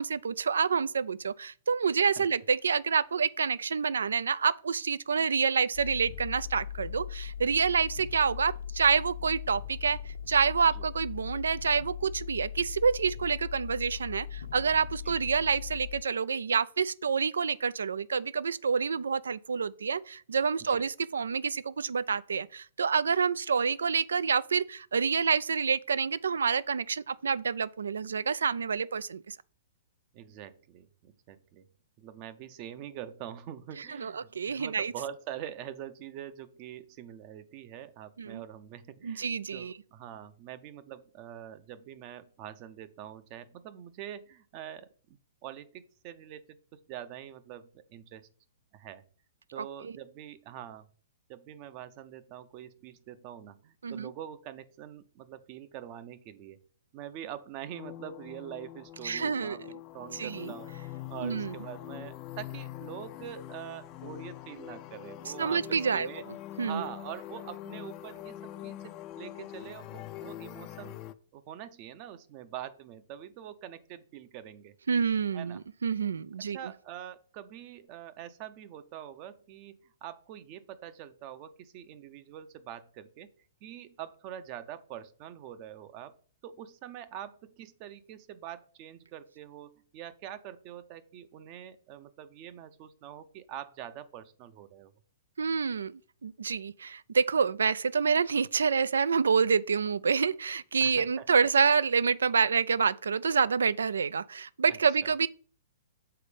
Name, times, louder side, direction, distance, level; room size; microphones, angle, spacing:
voice 1, 0.0-29.4 33.9-34.9 38.2-38.4 39.0-39.7 49.6-49.9 53.8-54.1 59.0-59.6 60.1-60.5 61.2-61.5 65.3-66.1 66.6-66.8 74.9-76.6 95.4-95.9 96.2-105.3, right 6 dB, 75° right, 0.3 m, -28 dB
sound 1, 5.7-16.0, left 9 dB, 70° left, 0.9 m, -40 dB
voice 2, 30.1-31.7 32.0-45.2 45.4-48.3 48.7-49.0 49.5-50.9 51.3-56.6 56.9-66.2 66.6-71.0 71.3-74.7 75.3-75.6 76.4-83.3 83.6-86.1 86.4-94.9 100.8-101.3 104.7-104.8, right 10 dB, 40° right, 0.6 m, -44 dB
sound 2, 57.7-71.1, left 14 dB, 35° left, 0.5 m, -44 dB
6.7 x 4.0 x 5.2 m
figure-of-eight pair, 115°, 0 cm